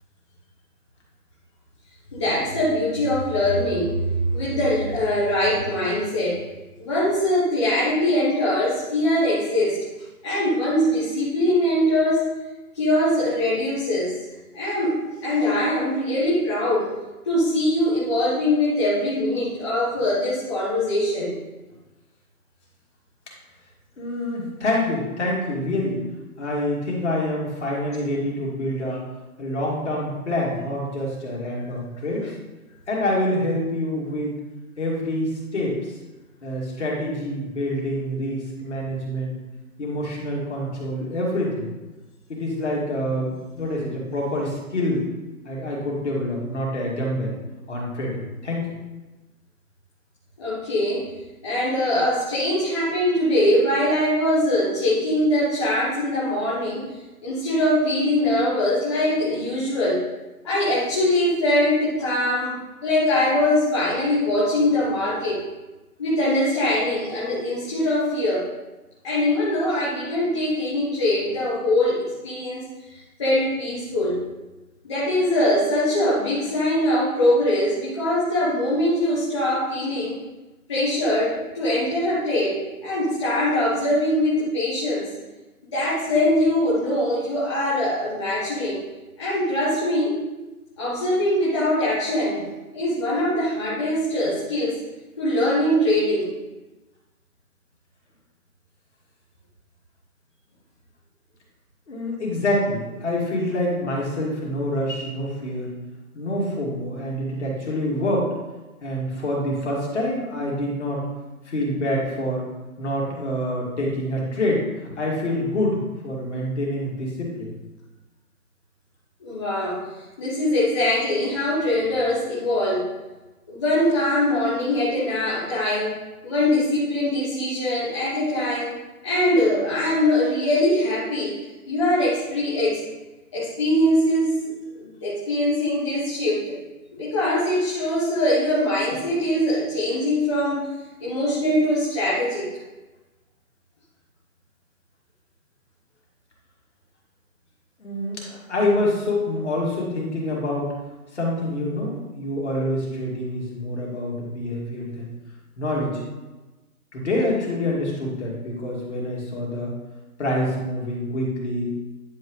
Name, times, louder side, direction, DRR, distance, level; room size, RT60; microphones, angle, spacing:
voice 1, 2.1-6.4 6.8-9.8 10.2-12.2 12.7-14.1 14.5-16.9 17.2-21.4 50.4-51.1 51.4-56.9 57.2-60.0 60.4-62.5 62.8-65.4 66.0-68.5 69.0-74.2 74.8-80.2 80.7-85.1 85.7-88.8 89.2-90.1 90.8-92.5 92.7-94.8 95.2-96.3 119.2-119.9 120.2-122.9 123.5-125.9 126.2-131.3 131.7-132.8 133.3-136.5 136.9-140.7 141.0-142.5, left 1 dB, 20° left, -9 dB, 1.1 m, -22 dB
voice 2, 24.0-26.0 26.4-29.0 29.4-32.3 32.9-34.3 34.8-36.0 36.4-39.3 39.8-41.7 42.3-45.0 45.4-47.3 47.7-48.7 101.9-105.7 106.1-108.3 108.8-111.0 111.4-112.5 112.8-117.5 147.8-150.7 151.1-155.1 155.6-156.0 156.9-159.7 160.2-161.6, left 1 dB, 50° left, -3 dB, 2.5 m, -26 dB
10.0 x 6.0 x 3.2 m, 1.1 s
figure-of-eight pair, 160°, 45 cm